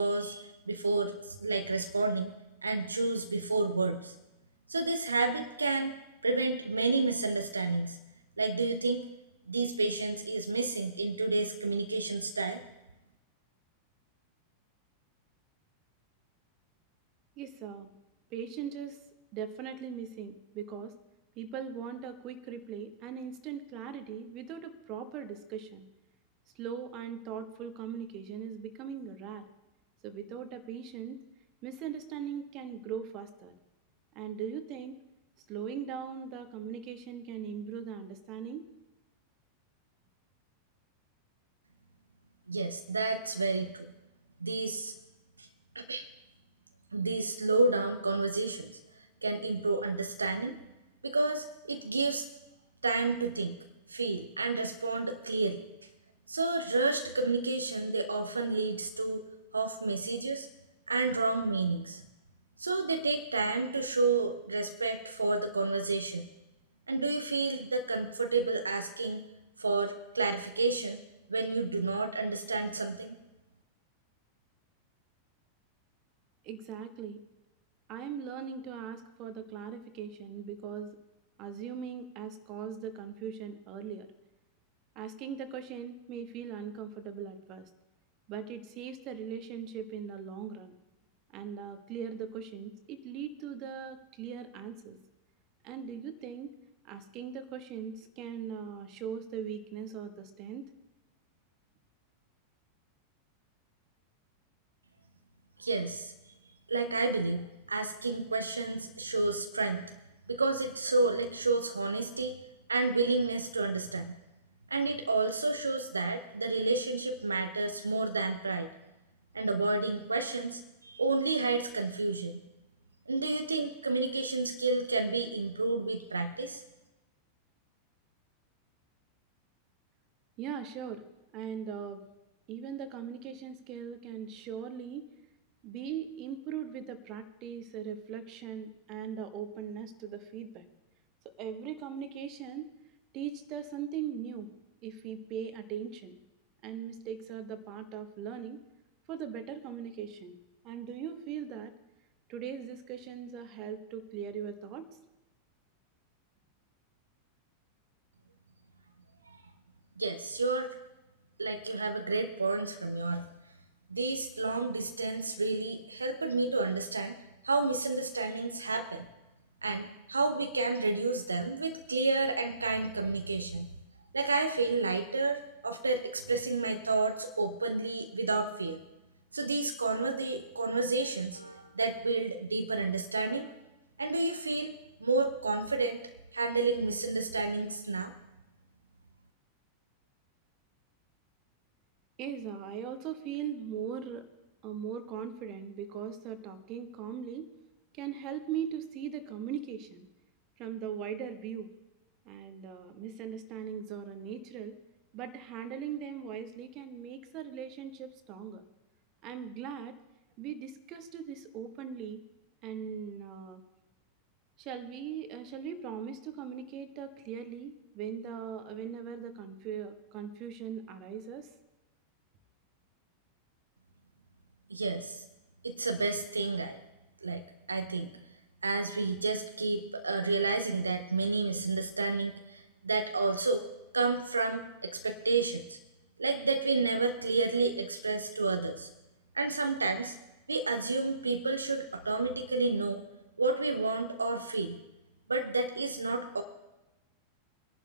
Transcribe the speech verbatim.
pause before like responding and choose before words. So this habit can prevent many misunderstandings. Like, do you think these patience is missing in today's communication style? Yes, uh, patience is definitely missing because people want a quick reply and instant clarity without a proper discussion. Slow and thoughtful communication is becoming rare. So, without a patience, misunderstanding can grow faster. And do you think slowing down the communication can improve the understanding? Yes, that's very true. These these slow down conversations can improve understanding because it gives time to think, feel, and respond clearly. So, rushed communication they often leads to off messages and wrong meanings. So, they take time to show respect for the conversation. And do you feel the comfortable asking for clarification when you do not understand something? Exactly. I am learning to ask for the clarification because assuming has caused the confusion earlier. Asking the question may feel uncomfortable at first, but it saves the relationship in the long run. And uh, clear the questions, it lead to the clear answers. And do you think asking the questions can uh, shows the weakness or the strength? Yes, like I believe, asking questions shows strength because it so like shows honesty and willingness to understand. And it also shows that the relationship matters more than pride. And avoiding questions only hides confusion. Do you think communication skill can be improved with practice? Yeah, sure. And uh, even the communication skill can surely be improved with the practice, the reflection, and the openness to the feedback. So every communication teaches us something new if we pay attention. And mistakes are the part of learning for the better communication. And do you feel that today's discussions uh, help to clear your thoughts? Yes, you're like you have a great points from your. These long distance really helped me to understand how misunderstandings happen and how we can reduce them with clear and kind communication. Like I feel lighter after expressing my thoughts openly without fear. So these conversa- conversations that build deeper understanding. And do you feel more confident handling misunderstandings now? Yes, I also feel more uh, more confident because uh, talking calmly can help me to see the communication from the wider view, and uh, misunderstandings are uh, natural, but handling them wisely can make the relationship stronger. I'm glad we discussed this openly, and uh, shall we uh, shall we promise to communicate uh, clearly when the whenever the confu- confusion arises? Yes, it's the best thing. I, like I think, as we just keep uh, realizing that many misunderstandings that also come from expectations, like that we never clearly express to others, and sometimes we assume people should automatically know what we want or feel, but that is not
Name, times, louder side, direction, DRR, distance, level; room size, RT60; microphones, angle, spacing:
voice 1, 0.0-2.3 2.6-4.1 4.7-6.0 6.2-8.0 8.4-9.1 9.5-12.6 42.5-43.9 44.4-44.9 45.4-45.5 45.7-46.1 46.9-48.7 49.2-50.6 51.0-52.3 52.8-53.6 53.9-55.6 56.3-59.2 59.5-60.5 60.9-62.0 62.6-66.3 66.9-69.2 69.6-71.0 71.3-73.2 105.6-106.1 106.7-109.8 110.3-112.3 112.7-114.1 114.7-118.7 119.3-122.4 123.1-126.6 159.3-159.4 160.0-160.7 161.4-163.3 163.9-167.1 167.4-169.1 169.6-173.7 174.1-178.8 179.3-183.5 184.0-184.7 185.0-186.0 186.3-188.1 224.7-225.2 225.6-226.8 227.2-228.1 228.6-233.6 233.9-235.8 236.2-238.9 239.3-240.2 240.5-243.0 243.4-244.8 245.3-246.4, right 3 dB, 75° right, 7 dB, 0.6 m, -30 dB
voice 2, 17.4-17.9 18.3-19.0 19.3-20.9 21.4-25.9 26.5-29.4 30.0-31.2 31.6-33.5 34.1-35.0 35.5-38.7 76.4-77.2 77.9-81.0 81.4-84.1 84.9-87.7 88.3-90.8 91.3-95.0 95.6-96.5 96.8-100.7 130.4-131.0 131.3-132.0 132.5-135.1 135.6-140.7 141.4-142.7 143.1-144.5 144.8-146.2 146.6-148.6 149.1-150.4 150.6-151.7 152.3-155.0 192.2-194.3 194.6-197.5 197.9-200.1 200.6-201.7 202.2-204.8 205.1-208.6 209.2-209.9 210.4-212.2 212.6-213.6 214.6-221.5, right 8 dB, 40° right, 9 dB, 1.2 m, -40 dB
25.0 x 11.0 x 2.3 m, 1.0 s
figure-of-eight pair, 90°, 0 cm